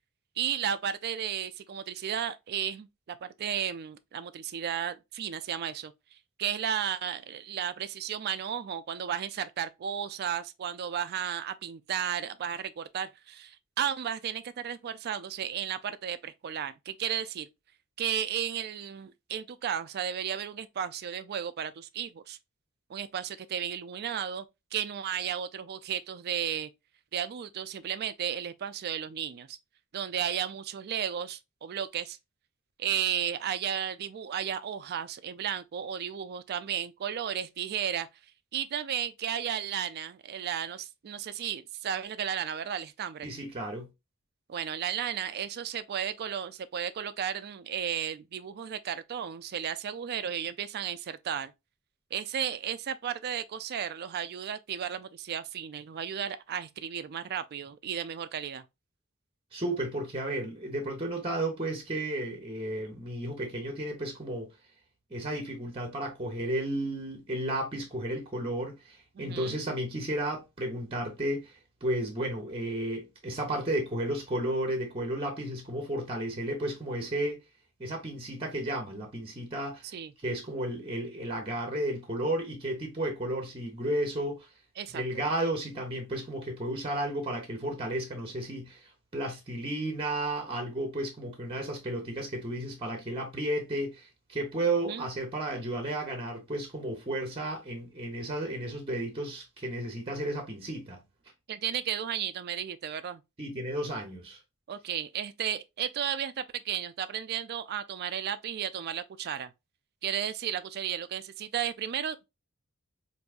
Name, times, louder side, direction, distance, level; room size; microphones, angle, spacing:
voice 1, 0.4-5.9 6.4-17.5 18.0-22.4 22.9-24.5 24.7-26.7 27.1-29.6 29.9-32.2 32.8-38.1 38.5-43.3 44.5-51.5 52.1-58.6 69.1-69.6 79.9-80.1 84.8-85.0 94.8-95.1 101.5-103.2 104.7-109.5 110.0-112.2, right 9 dB, 50° right, 0.4 m, -34 dB
voice 2, 43.2-43.9 59.5-64.5 65.1-77.4 77.8-84.5 84.9-101.0 103.4-104.4, right 1 dB, 25° right, 0.8 m, -33 dB
4.6 x 2.6 x 2.4 m
head